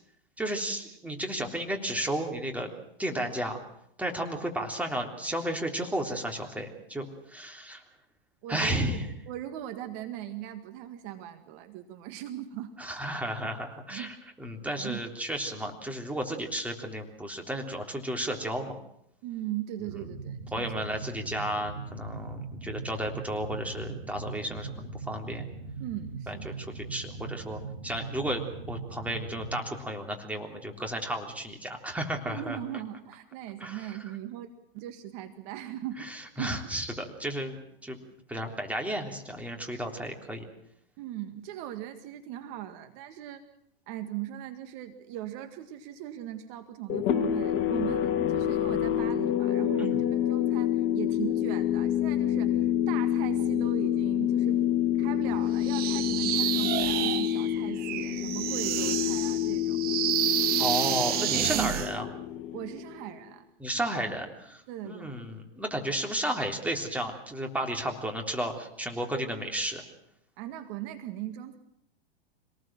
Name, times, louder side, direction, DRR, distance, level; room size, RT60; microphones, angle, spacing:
voice 1, 0.4-2.7 3.0-3.6 4.0-7.8 8.5-9.1 12.8-18.8 20.5-25.5 26.3-32.6 33.6-34.0 36.0-38.0 38.3-40.4 49.8-50.0 60.6-62.1 63.6-69.8, right 1 dB, 5° right, 2 dB, 3.5 m, -33 dB
voice 2, 8.4-9.0 9.3-12.7 13.9-14.1 14.7-15.0 19.2-20.8 25.8-26.6 32.3-36.1 36.4-36.6 41.0-43.4 43.9-54.6 55.0-59.8 60.2-60.3 61.5-61.8 62.5-63.5 64.7-65.2 65.7-65.9 70.4-71.6, right 12 dB, 45° right, 8 dB, 1.9 m, -39 dB
sound 1, 19.8-29.6, right 4 dB, 65° right, 3.1 m, -40 dB
sound 2, 46.9-63.2, left 11 dB, 40° left, 2.4 m, -28 dB
sound 3, 55.6-61.9, right 13 dB, 30° right, 1.1 m, -29 dB
26.0 x 19.0 x 7.6 m, 0.74 s
hypercardioid pair, 120°, 30 cm